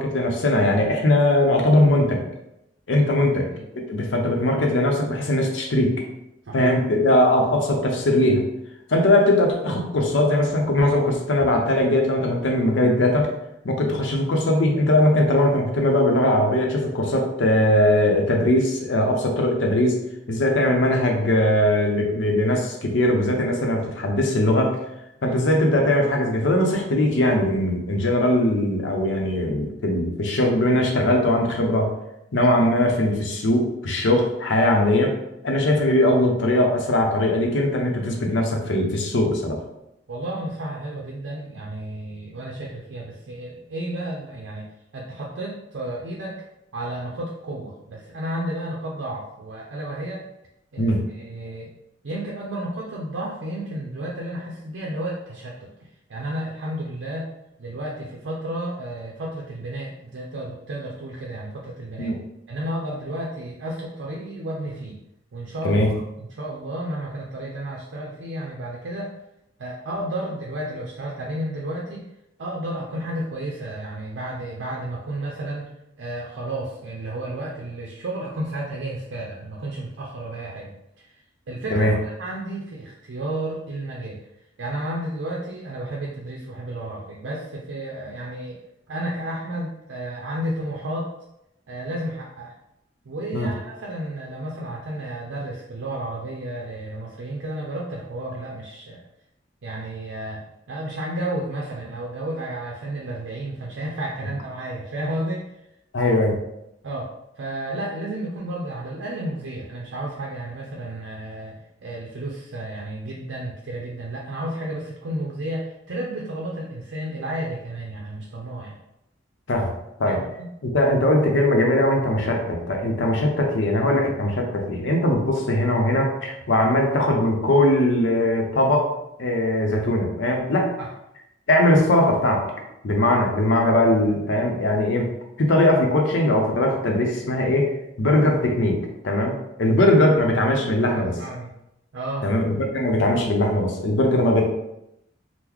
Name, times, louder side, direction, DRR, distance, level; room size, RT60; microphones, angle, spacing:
voice 1, 0.0-2.2 2.9-3.5 3.7-6.0 6.5-8.4 8.9-13.3 13.6-20.0 20.3-24.8 25.2-31.9 32.3-35.1 35.4-39.6 50.8-51.0 62.0-62.2 65.6-65.9 81.7-82.0 93.3-93.5 105.9-106.3 119.5-119.7 120.0-120.2 120.6-128.9 129.2-130.7 131.5-132.5 132.8-135.1 135.4-137.7 138.0-138.8 139.0-141.1 142.2-144.4, left 1 dB, 80° left, 2 dB, 0.6 m, -20 dB
voice 2, 40.1-44.7 44.9-46.4 46.7-50.2 50.7-51.7 52.0-55.7 56.1-57.3 57.6-62.1 62.5-65.0 65.3-69.1 69.6-72.1 72.4-75.7 76.0-81.1 81.5-84.2 84.6-88.6 88.9-91.1 91.7-92.6 93.1-99.0 99.6-105.5 106.8-118.8 120.1-120.5 130.8-130.9 140.8-141.5 141.9-142.3, right 1 dB, 75° right, -2 dB, 0.5 m, -32 dB
3.8 x 2.0 x 3.0 m, 0.84 s
head